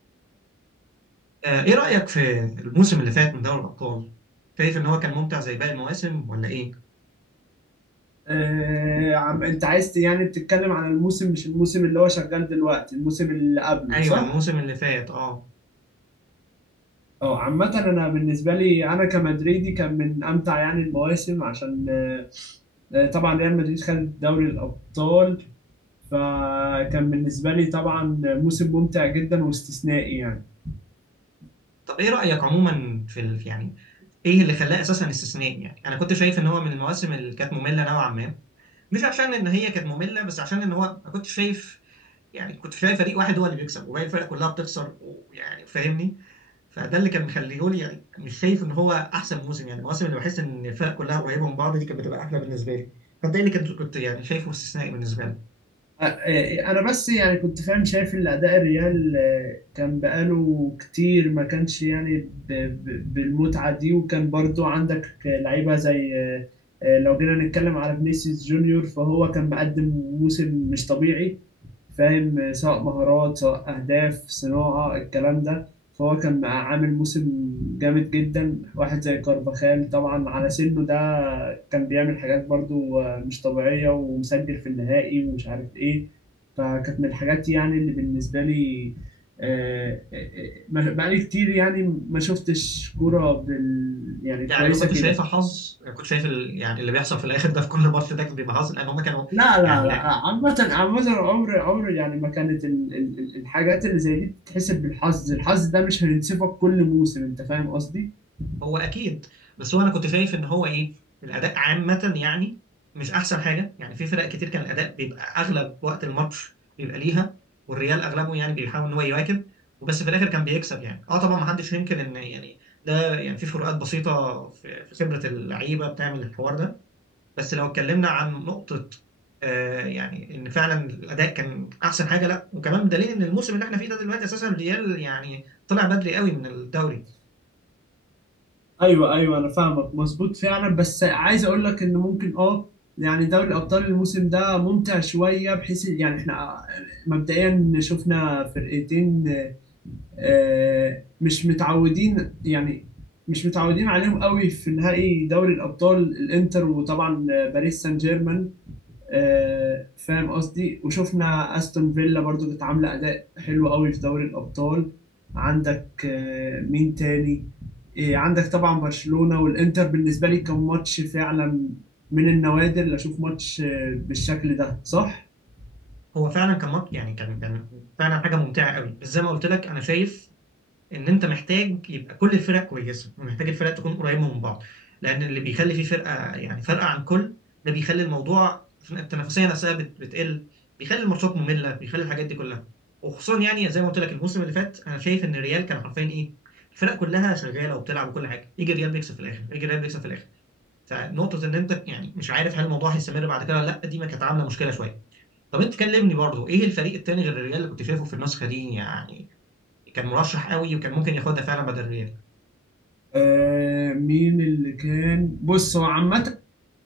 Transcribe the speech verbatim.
آه، ايه رأيك في الموسم اللي فات من دوري الأبطال؟ شايف ان هو كان ممتع زي باقي المواسم ولا ايه؟ آه عم انت عايز ت- يعني بتتكلم عن الموسم، مش الموسم اللي هو شغال دلوقتي، الموسم اللي قبله، ايوه، صح؟ الموسم اللي فات اه. اه، عامة انا بالنسبة لي انا كمدريدي كان من امتع يعني المواسم، عشان آه آه، طبعا ريال مدريد خد دوري الابطال. فكان بالنسبة لي طبعا موسم ممتع جدا واستثنائي يعني. طب ايه رأيك عموما في ال... يعني ايه اللي خلاه اساسا استثنائي؟ يعني انا كنت شايف ان هو من المواسم اللي كانت مملة نوعا ما، مش عشان ان هي كانت مملة، بس عشان ان هو ما كنتش شايف، يعني كنت شايف فريق واحد هو اللي بيكسب وباقي الفرق كلها بتخسر، ويعني فاهمني. فده اللي كان مخليه لي يعني مش شايف ان هو احسن موسم. يعني المواسم اللي بحس ان الفرق كلها قريبه من بعض دي كانت بتبقى احلى بالنسبه لي. فده اللي كنت كنت يعني شايفه استثنائي بالنسبه لي. آه، آه، انا بس يعني كنت فاهم شايف ان اداء الريال آه، كان بقاله كتير ما كانش يعني ب- ب- بالمتعه دي، وكان برضو عندك لعيبه زي آه، آه، لو جينا نتكلم على فينيسيوس جونيور، فهو كان مقدم موسم مش طبيعي. فاهم؟ آه، سواء مهارات سواء اهداف صناعه الكلام ده. فهو كان عامل موسم جامد جدا. واحد زي كارفاخال طبعا على سنه ده كان بيعمل حاجات برضو آه، مش طبيعية، ومسجل في النهائي ومش عارف ايه. فكانت من الحاجات يعني اللي بالنسبة لي آه، آه، آه، ما- بقالي كتير يعني ما شفتش كورة بال يعني يعني انا كويسة كنت كده. شايفها حظ، كنت شايف ال... يعني اللي بيحصل في الاخر ده في كل ماتش ده كان بيبقى حظ، لان هم كانوا لا لا لا، يعني. عامة عامة عمر عمر يعني ما كانت ال- ال- ال- الحاجات اللي زي دي بتتحسب بالحظ. الحظ ده مش هينصفك كل موسم، انت فاهم قصدي؟ هو اكيد، بس هو انا كنت شايف ان هو ايه، الاداء عامه يعني مش احسن حاجه. يعني في فرق كتير كان الاداء بيبقى اغلب وقت الماتش بيبقى ليها، والريال اغلبه يعني بيحاول ان هو يواكب وبس، في الاخر كان بيكسب. يعني اه طبعا ما حدش ينكر ان يعني ده يعني في فروقات بسيطه في في خبره اللعيبه بتعمل الحوار ده. بس لو اتكلمنا عن نقطة آه يعني ان فعلا الاداء كان احسن حاجة، لا وكمان بدليل ان الموسم اللي احنا فيه ده دلوقتي اساسا الريال يعني طلع بدري قوي من الدوري. ايوه ايوه، انا فاهمك مظبوط فعلا. بس عايز اقول لك ان ممكن اه يعني دوري الابطال الموسم ده ممتع شويه، بحيث يعني احنا مبدئيا شفنا فرقتين آه، مش متعودين يعني مش متعودين عليهم قوي في نهائي دوري الابطال، الانتر وطبعا باريس سان جيرمان. آه، فاهم قصدي؟ وشفنا استون فيلا برضو كانت عامله اداء حلو قوي في دوري الابطال. عندك آه، مين تاني؟ آه، عندك طبعا برشلونه والانتر. بالنسبه لي كان ماتش فعلا من النوادر اللي اشوف ماتش آه، بالشكل ده، صح؟ هو فعلا كان مط... يعني كان كان فعلا حاجة ممتعة قوي، بس زي ما قلت لك انا شايف ان انت محتاج يبقى كل الفرق كويسة، ومحتاج الفرق تكون قريبة من بعض، لان اللي بيخلي فيه فرقة يعني فرقة عن كل، ده بيخلي الموضوع التنافسية نفسها بت... بتقل، بيخلي الماتشات مملة، بيخلي الحاجات دي كلها. وخصوصا يعني زي ما قلت لك الموسم اللي فات انا شايف ان الريال كان حرفيا ايه، الفرق كلها شغاله وبتلعب وكل حاجه، يجي الريال بيكسب في الاخر، يجي الريال بيكسب في الاخر. فنقطه ان انت يعني مش عارف هل الموضوع هيستمر بعد كده ولا لا، دي ما كانت عامله مشكله شويه. طب انت كلمني برضو، ايه الفريق التاني غير الريال اللي كنت شايفه في النسخه دي يعني كان مرشح قوي وكان ممكن ياخدها فعلا بدل الريال؟ آه، مين اللي كان؟ بص هو عامة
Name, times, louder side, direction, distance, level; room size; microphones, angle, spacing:
voice 1, 1.4-4.1 4.6-6.7 13.9-15.4 31.9-33.9 34.2-38.3 38.9-41.7 42.3-46.1 46.8-52.9 53.2-55.4 94.5-99.2 99.6-100.0 108.6-109.2 109.6-110.8 111.2-112.5 112.9-116.5 116.8-117.3 117.7-119.4 119.8-122.5 122.8-126.7 127.4-128.8 129.4-135.4 135.7-137.0 176.1-180.2 180.9-187.3 187.6-188.6 188.8-190.4 190.8-192.6 193.0-196.2 196.8-200.2 200.9-204.9 205.5-209.2 209.9-212.1, right 2 dB, 45° right, 0.8 m, -24 dB
voice 2, 8.3-14.3 17.2-22.6 22.9-25.4 26.1-30.4 30.6-30.7 56.0-66.4 66.8-71.3 72.0-75.6 76.0-86.0 86.6-89.0 89.4-95.1 99.3-108.1 108.4-108.6 138.8-142.6 143.0-149.5 149.8-152.8 153.3-158.5 159.1-159.8 160.1-164.9 165.3-167.7 168.0-171.8 172.1-175.2 213.1-216.3, equal, 20° right, 0.8 m, -22 dB
6.5 x 2.6 x 2.2 m
head